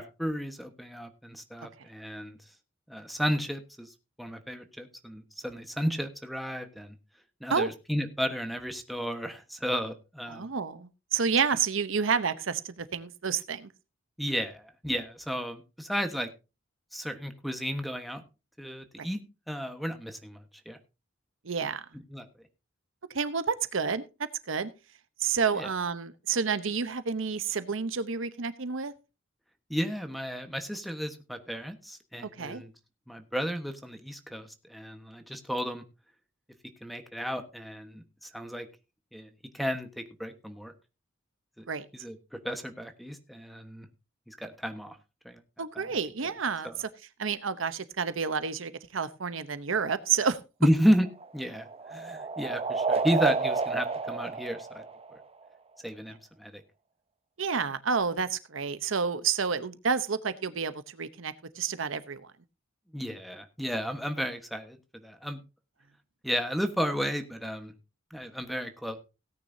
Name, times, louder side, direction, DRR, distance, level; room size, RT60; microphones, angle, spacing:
voice 1, 0.0-2.4 2.9-3.9 4.2-6.9 7.4-10.5 14.2-16.3 16.9-18.2 18.6-19.2 19.5-20.8 22.1-22.3 25.5-25.7 29.7-32.7 33.1-35.8 36.8-38.7 39.1-40.7 41.6-41.7 41.9-42.2 42.4-43.9 44.3-45.0 45.2-45.4 45.7-45.9 46.6-46.8 50.6-51.1 51.3-54.8 55.1-55.2 55.8-56.6 62.9-64.8 65.0-65.4 66.2-67.7 68.1-69.0, equal, ahead, 7 dB, 1.3 m, -33 dB
voice 2, 10.3-13.7 19.0-19.1 21.4-21.8 23.1-24.0 24.5-24.7 25.2-28.9 32.4-32.6 41.7-41.9 45.6-46.9 47.2-50.4 57.4-62.3, right 5 dB, 80° right, 12 dB, 0.9 m, -29 dB
sound 1, 50.7-55.5, right 4 dB, 30° right, 0.7 m, -31 dB
17.5 x 9.5 x 2.7 m, 0.28 s
head